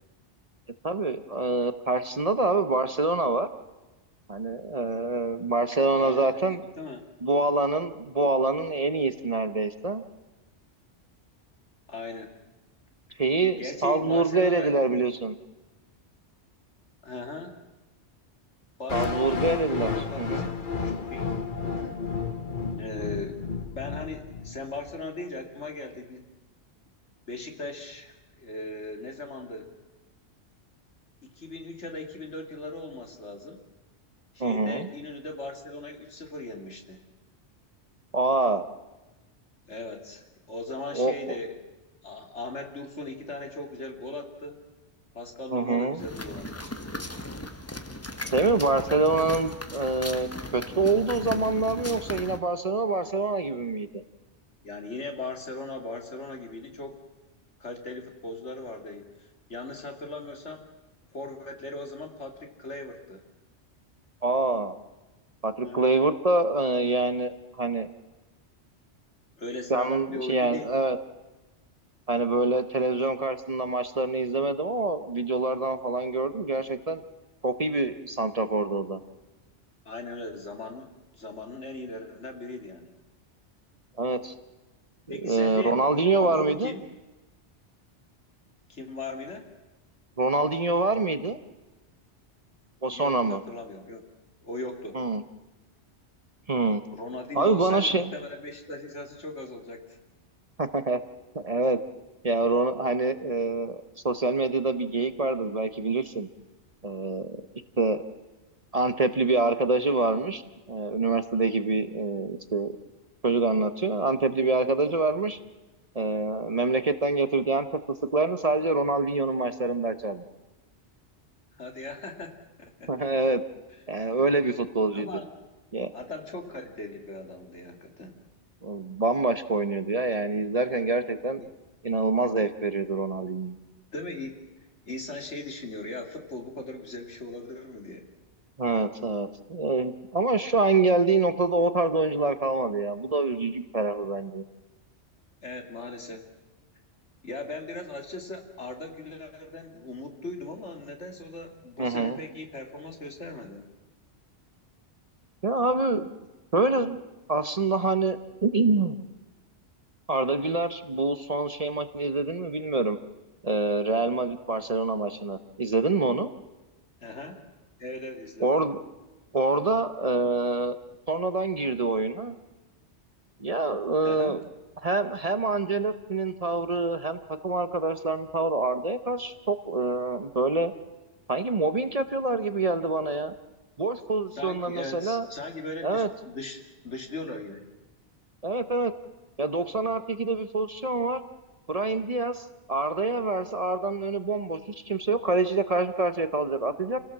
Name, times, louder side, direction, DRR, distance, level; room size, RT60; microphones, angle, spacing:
voice 1, 0.8-3.5 4.3-6.6 7.2-10.0 13.2-15.3 18.9-20.5 34.4-34.9 38.1-38.7 40.9-41.4 45.5-46.0 48.3-54.0 64.2-64.8 65.4-67.9 69.7-71.0 72.1-77.0 77.4-79.0 84.0-84.3 85.2-86.7 90.2-91.4 92.8-93.4 94.9-95.2 96.5-96.8 97.3-98.1 100.6-101.0 101.3-101.8 102.2-106.3 106.8-107.4 107.8-108.0 108.7-110.4 110.7-112.7 113.2-115.4 115.9-117.7 118.1-120.2 122.9-123.4 123.9-125.1 125.7-125.9 128.6-131.4 131.8-133.6 138.6-144.4 151.8-152.2 155.4-156.1 156.5-157.0 157.3-159.0 160.1-163.0 163.4-166.3 168.4-168.8 169.3-170.8 171.1-172.4 173.4-174.4 174.8-180.7 181.3-183.3 183.8-185.3 185.8-186.1 188.4-188.9 189.4-191.2 191.7-197.0, right 3 dB, 35° right, 10 dB, 0.9 m, -26 dB
voice 2, 5.9-6.3 6.8-7.1 11.9-12.3 13.1-13.2 13.6-14.7 17.0-17.6 18.8-20.5 20.8-21.3 21.8-22.0 22.8-26.2 27.3-29.7 31.2-33.6 34.3-37.1 39.7-41.6 42.0-44.6 45.1-46.9 54.6-57.0 57.6-60.6 61.1-63.2 65.6-65.9 69.4-70.6 79.9-82.9 85.1-85.8 86.2-86.8 88.7-89.5 92.9-94.1 94.4-95.0 96.9-100.0 121.6-122.3 122.6-122.9 124.9-125.3 125.9-128.2 131.4-131.5 133.9-134.4 134.9-138.1 145.4-146.2 147.2-153.6 167.0-167.4 167.8-168.6 174.0-174.4 184.3-187.6, left 2 dB, 75° left, 4 dB, 2.9 m, -38 dB
sound 1, 18.9-24.9, left 5 dB, 45° left, 1.4 m, -32 dB
sound 2, 46.0-52.4, left 1 dB, 15° left, 1.1 m, -37 dB
28.5 x 17.5 x 7.4 m, 1.1 s
omnidirectional pair, 1.2 m